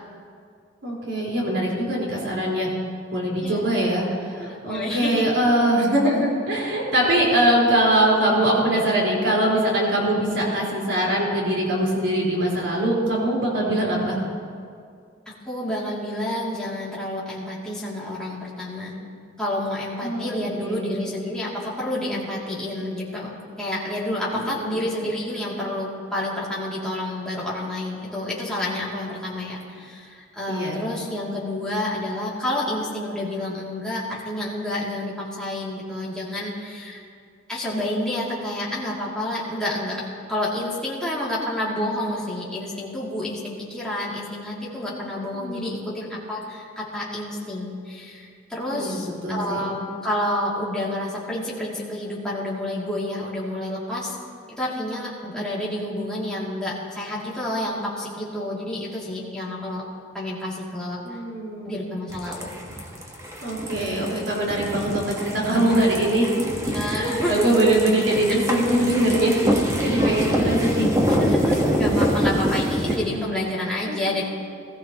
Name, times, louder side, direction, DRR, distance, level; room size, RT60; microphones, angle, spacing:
voice 1, 0.8-2.7 3.1-14.2 20.0-21.0 24.3-24.8 30.5-30.8 45.3-45.9 48.7-49.6 61.0-61.7 63.4-66.4 66.8-69.3 69.6-70.9 72.9-73.0 73.8-74.2, right 1 dB, 65° right, -4 dB, 4.3 m, -22 dB
voice 2, 3.4-3.7 4.3-5.2 15.4-19.0 19.4-37.0 37.5-40.0 40.3-54.1 54.6-59.8 60.1-61.2 61.6-62.5 66.5-67.5 68.3-68.4 70.0-70.1 71.0-74.2, left 1 dB, 5° left, -8 dB, 2.6 m, -29 dB
sound 1, 62.1-73.0, equal, 15° right, 1.3 m, -25 dB
21.0 x 14.5 x 3.0 m, 2.3 s
head